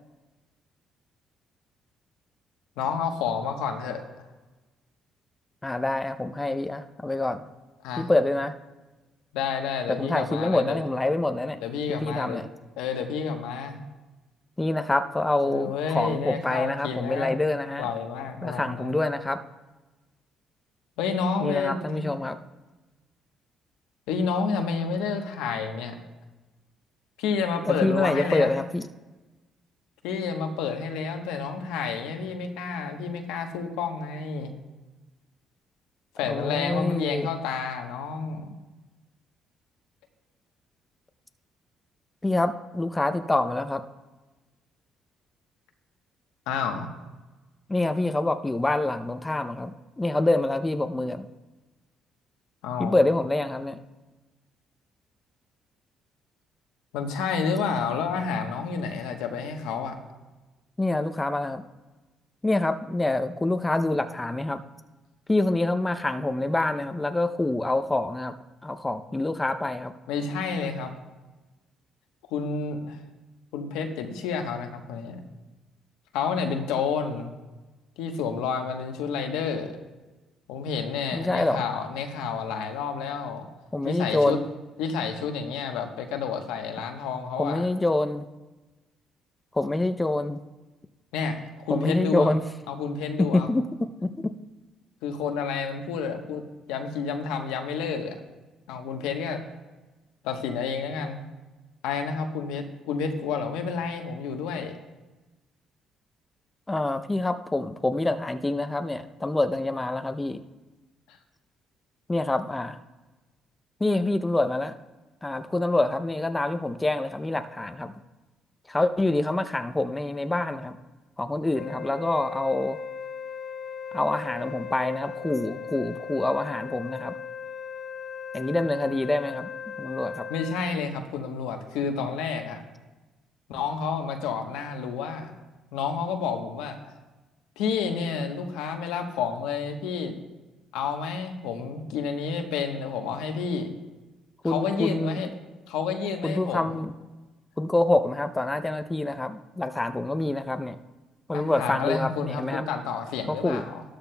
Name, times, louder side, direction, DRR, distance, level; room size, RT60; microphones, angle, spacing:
voice 1, 2.8-4.0 7.8-8.1 9.3-10.8 11.6-12.4 12.8-13.8 15.4-17.4 17.8-18.9 21.0-22.1 24.1-26.0 27.2-28.6 30.0-34.5 36.1-38.5 46.5-46.9 52.6-52.9 56.9-60.0 70.1-70.9 72.3-73.0 73.5-75.2 76.1-77.3 78.0-79.8 80.5-83.5 83.8-84.4 84.8-87.6 91.1-92.3 92.7-93.5 95.0-96.4 96.7-98.2 98.7-99.4 100.2-101.3 101.8-104.7 111.1-111.2 130.3-132.6 133.5-135.3 135.7-136.9 137.6-140.2 140.7-143.7 144.4-145.3 145.7-146.9 151.3-153.8, left 6 dB, 90° left, 4 dB, 1.0 m, -30 dB
voice 2, 5.6-7.5 8.0-8.6 9.9-11.6 11.9-12.5 14.6-17.9 18.4-19.4 21.4-22.4 27.7-28.9 36.2-37.3 42.2-43.8 47.7-51.3 52.8-53.8 60.8-61.7 62.4-64.6 65.3-68.3 68.6-69.9 81.1-81.6 83.7-84.5 87.4-88.2 89.5-90.4 91.7-92.4 93.2-94.3 106.7-110.4 112.1-112.8 113.8-114.7 115.2-117.9 118.7-120.8 121.2-122.8 123.9-127.1 128.3-129.5 129.8-130.3 144.4-145.2 146.2-146.9 147.6-150.8 151.3-152.6 153.3-153.6, left 2 dB, 15° left, 8 dB, 0.6 m, -26 dB
Wind instrument woodwind instrument, 121.5-130.7, left 7 dB, 65° left, 1.5 m, -38 dB
13.0 x 11.5 x 2.3 m, 1.2 s
supercardioid pair, 75°, 0 cm